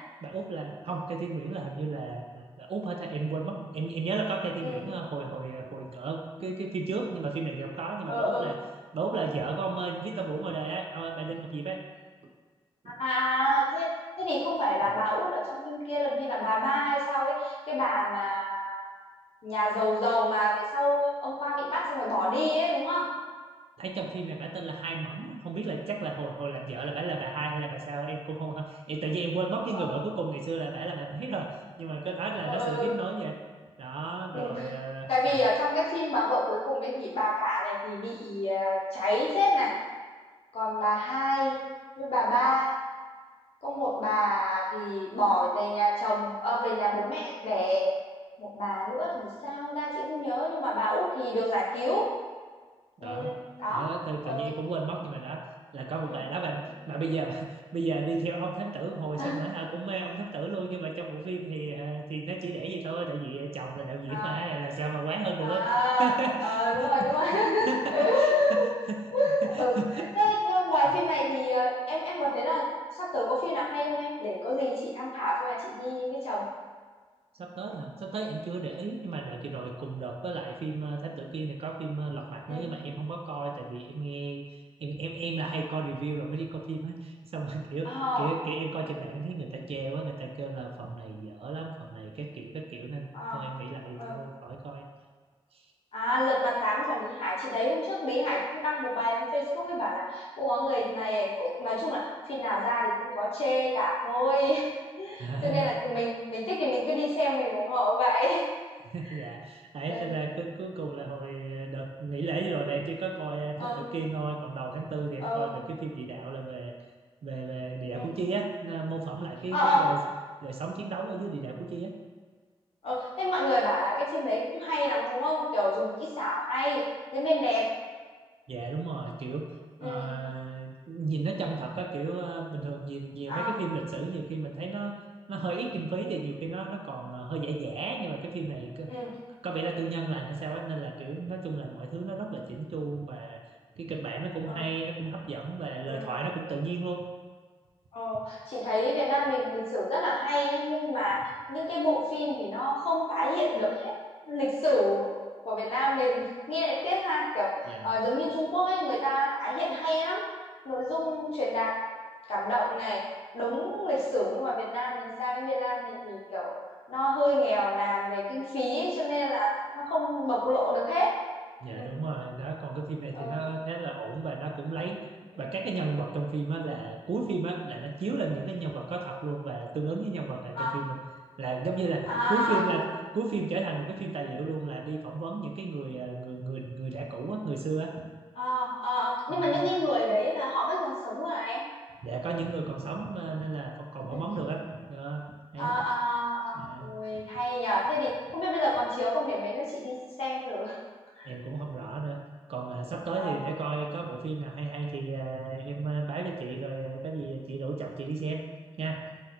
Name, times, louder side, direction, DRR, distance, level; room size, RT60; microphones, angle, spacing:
voice 1, 0.2-8.6 8.9-11.8 23.8-31.5 31.8-33.4 33.8-35.4 53.0-53.3 53.7-55.4 55.7-65.6 66.0-68.6 68.9-69.0 69.4-70.1 77.3-84.4 84.8-94.9 105.2-105.7 108.9-116.7 117.2-120.0 120.4-121.9 128.5-129.5 129.8-135.0 135.3-138.9 139.4-143.4 143.8-147.0 157.7-157.9 171.6-175.0 175.4-181.0 181.4-182.9 183.1-187.9 189.3-189.6 192.0-194.6 194.9-195.3 195.5-195.8 196.5-196.9 201.3-202.2 202.5-208.4 208.8-209.0, right 4 dB, 80° right, 3 dB, 0.4 m, -34 dB
voice 2, 8.1-8.4 13.0-13.9 14.2-18.9 19.4-23.1 29.7-30.0 32.4-32.9 34.3-34.7 35.1-39.7 40.5-41.5 42.0-42.7 43.6-47.8 48.4-52.1 53.0-53.8 54.2-54.4 56.1-56.2 59.2-59.4 64.1-64.4 65.4-68.7 69.1-72.6 73.0-76.4 82.5-82.6 87.8-88.3 93.1-93.4 94.0-94.2 95.9-104.7 105.0-108.4 109.1-109.2 109.9-110.1 113.6-113.8 115.2-115.5 117.9-118.1 119.5-119.9 122.8-126.8 127.1-127.7 129.8-130.0 133.3-133.5 138.9-139.1 144.5-144.6 145.9-146.1 147.9-151.2 151.5-153.9 154.3-160.2 160.6-161.8 162.3-163.0 163.3-166.5 166.9-171.1 171.7-171.9 173.1-173.3 175.4-175.5 180.5-180.7 182.1-182.7 188.4-191.6 194.1-194.2 195.6-200.8 201.2-201.3 203.2-203.5, equal, 85° left, -5 dB, 0.6 m, -28 dB
4.0 x 2.5 x 2.8 m, 1.5 s
wide cardioid pair, 125°, 10 cm